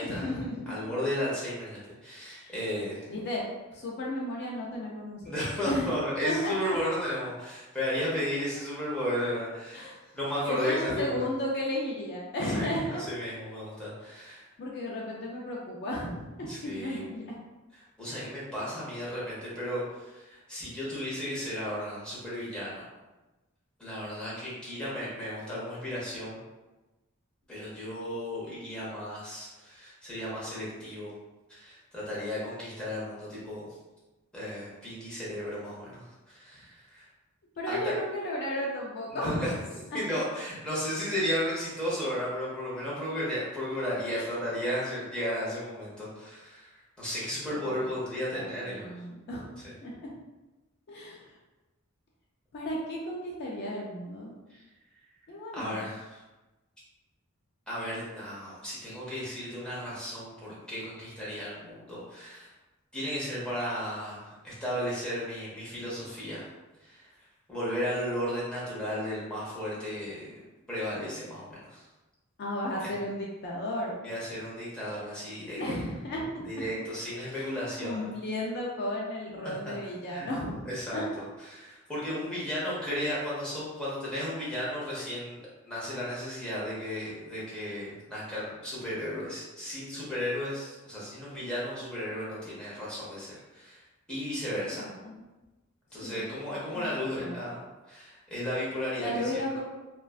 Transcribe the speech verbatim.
Al borde del Alzheimer, fíjate. Eh, Y de super memoria no tenemos nosotros. no, ese superpoder no tenemos. Pero haría pedir ese superpoder, ¿verdad? No me Ese acordé es el exactamente. segundo que elegiría. Sí, así mismo me gusta. Porque de repente me preocupa. Sí. O sea, ¿qué me pasa a mí de repente? Pero si yo tuviese que ser ahora un supervillano, la verdad que Kira me, me gusta como inspiración, pero yo iría más, sería más selectivo. Trataría de conquistar el mundo tipo eh, Pinky Cerebro más o menos. Pero yo Acta- nunca lograron tampoco. No, no sé si sería algo exitoso, ¿verdad? Pero por lo menos procuraría, procuraría, trataría de hacer- llegar a ese momento. No sé qué superpoder podría tener, igual. Mm. Sí. ¿Para qué conquistarías el mundo? Y A ver, bueno, a ver, no, si tengo que decirte una razón por qué conquistaría el mundo, tiene que ser para establecer mi, mi filosofía, volver al orden natural del más fuerte prevalece más o menos. ah, vas a ser un dictador. Voy a ser un dictador así directo, directo, sin especulación. Cumpliendo con el rol de villano. Exacto. Porque un villano crea, cuando sos, cuando tenés un villano recién nace la necesidad de que, de que nazcan superhéroes. Sin superhéroes, o sea, sin un villano, un superhéroe no tiene razón de ser. Y viceversa. Claro. Entonces, es Sí, como, es como la luz, es la, es la bipolaridad La que luz y la siempre.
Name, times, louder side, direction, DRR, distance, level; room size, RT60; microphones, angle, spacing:
voice 1, 0.0-0.7 2.2-5.3 5.6-5.9 6.2-6.5 9.7-10.0 10.5-13.0 14.0-14.2 14.6-17.4 37.6-39.5 39.9-40.0 44.1-44.3 47.5-47.9 48.3-49.5 49.8-50.1 50.9-51.3 52.5-54.3 55.3-55.8 72.4-74.0 75.6-76.4 77.3-80.7 80.9-81.0 94.7-95.1 96.0-96.3 96.7-96.9 97.2-97.4 99.0-99.6, left 1 dB, 50° left, -3 dB, 0.3 m, -34 dB
voice 2, 0.7-3.0 5.2-11.3 12.6-12.7 13.1-14.4 16.5-17.0 18.0-22.8 23.8-26.4 27.5-31.1 31.5-33.6 34.3-37.0 37.7-38.0 39.1-39.5 39.9-46.7 47.0-48.9 55.5-56.2 57.7-62.5 62.9-66.5 66.8-67.1 67.5-70.3 70.7-71.8 74.0-75.6 76.4-78.1 79.7-79.8 80.1-80.3 80.7-81.1 81.4-85.4 85.7-93.8 94.1-94.9 95.9-97.6 97.9-99.3, equal, 5° left, -8 dB, 0.7 m, -34 dB
2.4 x 2.2 x 2.3 m, 1.1 s
head